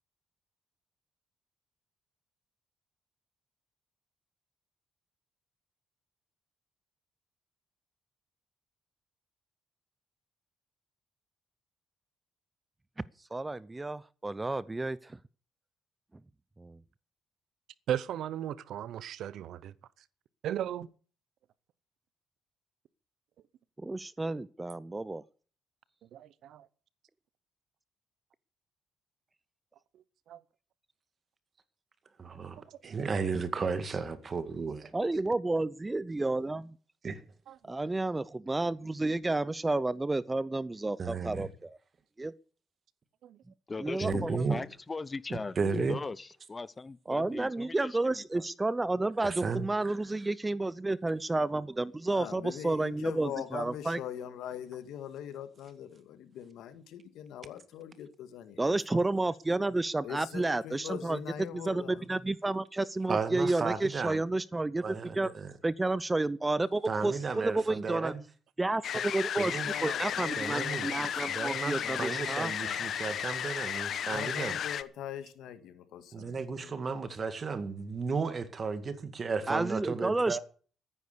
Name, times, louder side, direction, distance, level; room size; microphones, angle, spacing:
voice 1, 13.3-15.2 16.6-16.8 23.8-25.2 34.9-36.7 37.7-41.8 42.2-42.3 43.8-44.4 47.1-54.0 58.6-64.8 65.1-65.3 65.6-68.1 68.6-69.5 69.8-72.5 79.5-80.4, right 2 dB, 15° right, 0.5 m, -31 dB
voice 2, 17.9-19.7 20.4-20.9 24.2-24.4 26.1-26.7 30.3-30.4 32.7-32.8 37.5-37.6 43.2-43.4, right 11 dB, 75° right, 0.8 m, -36 dB
voice 3, 32.2-34.9 37.0-37.2 41.0-41.5 44.0-44.6 45.3-46.0 49.2-50.0 63.1-64.2 64.8-65.5 66.9-68.2 69.4-69.7 70.4-70.9 71.3-74.6 76.1-80.4, right 5 dB, 40° right, 2.0 m, -34 dB
voice 4, 43.7-48.4, left 3 dB, 25° left, 0.7 m, -39 dB
voice 5, 52.0-59.1 60.0-62.0 69.5-71.5 71.8-72.1 72.5-73.2 74.0-76.7, left 10 dB, 85° left, 1.8 m, -42 dB
sound 1, 68.8-74.8, left 9 dB, 65° left, 0.9 m, -34 dB
14.0 x 10.0 x 6.7 m
cardioid pair, 90°, 0 cm